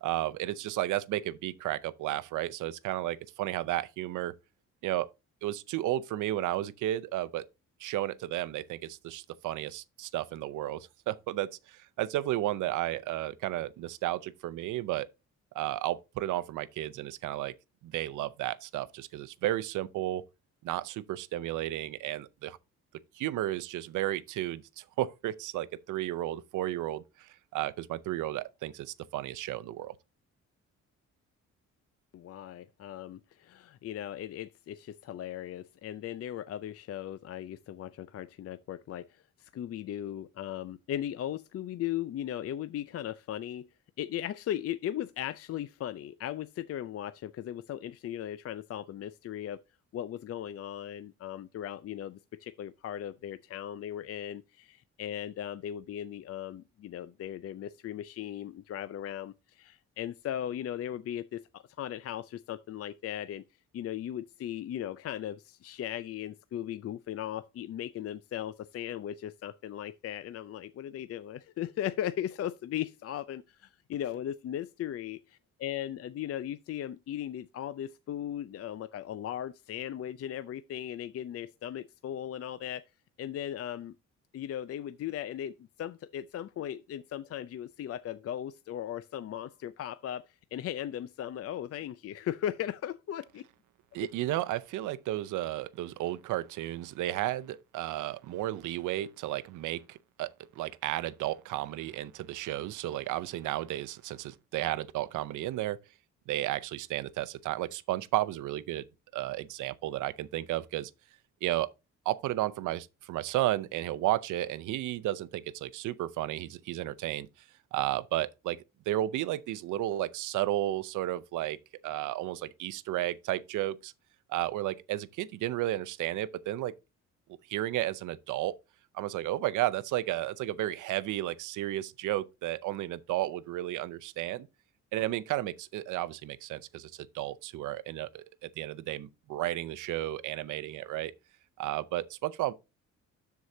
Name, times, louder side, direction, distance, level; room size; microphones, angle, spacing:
voice 1, 0.0-4.3 4.8-5.1 5.4-7.5 7.8-15.1 15.5-17.5 17.8-20.2 20.6-22.6 23.2-29.9 93.9-100.3 100.6-105.8 106.3-108.8 109.1-110.9 111.4-111.7 112.1-117.3 117.7-121.6 121.8-123.9 124.3-126.7 127.5-128.6 128.9-134.5 134.9-141.1 141.6-142.5, right 14 dB, 80° right, 0.6 m, -33 dB
voice 2, 32.1-43.7 44.0-49.6 49.9-63.4 63.7-82.8 83.2-83.9 84.3-85.5 85.8-93.4, left 11 dB, 50° left, 0.5 m, -37 dB
12.5 x 4.7 x 2.7 m
cardioid pair, 90°, 30 cm